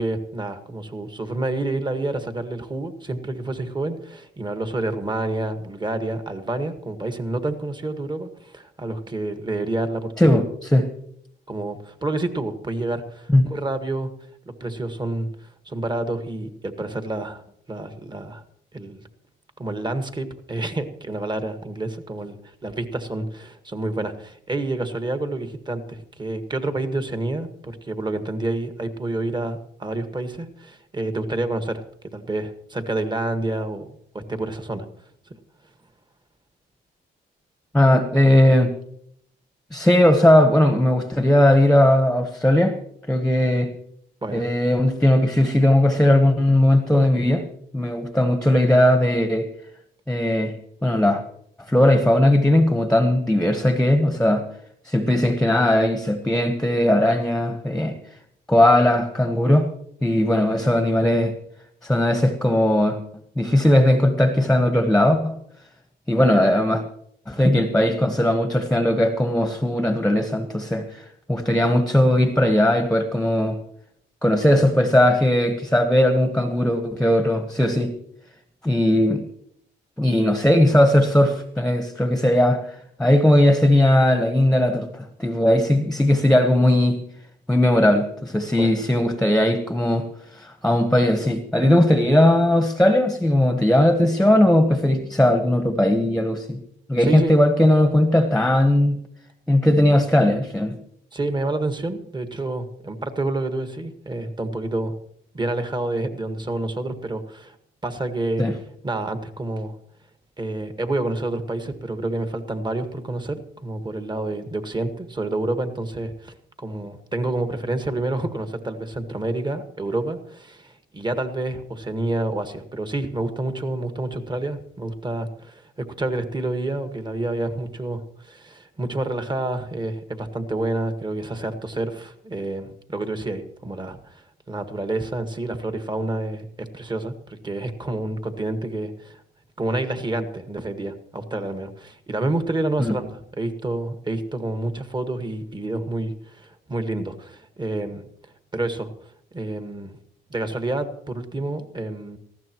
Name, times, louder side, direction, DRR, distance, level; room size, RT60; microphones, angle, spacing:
voice 1, 0.0-10.4 11.5-14.1 14.6-18.4 18.7-19.0 19.6-31.8 32.1-34.8 44.2-44.4 88.6-88.8 97.0-97.3 101.1-104.9 105.3-107.5 107.8-108.4 108.8-109.8 110.4-125.7 126.0-139.2 139.6-148.1 148.5-148.9 149.3-149.9 150.3-152.2, right 2 dB, 20° right, 8 dB, 1.7 m, -28 dB
voice 2, 10.2-10.9 13.3-13.5 37.7-38.7 39.7-42.7 43.1-43.7 44.3-47.4 47.7-49.5 50.1-50.6 50.8-51.2 51.7-54.5 54.8-58.0 58.5-59.7 60.0-61.3 61.8-63.0 63.4-65.3 66.1-66.8 67.3-73.6 74.2-77.9 78.6-79.2 80.0-82.6 83.0-87.0 87.5-90.1 90.3-96.6 96.9-99.0 99.5-100.8 108.4-108.5 142.8-143.0, left 1 dB, 5° left, 7 dB, 1.2 m, -18 dB
19.5 x 15.0 x 3.1 m, 0.69 s
cardioid pair, 90°, 20 cm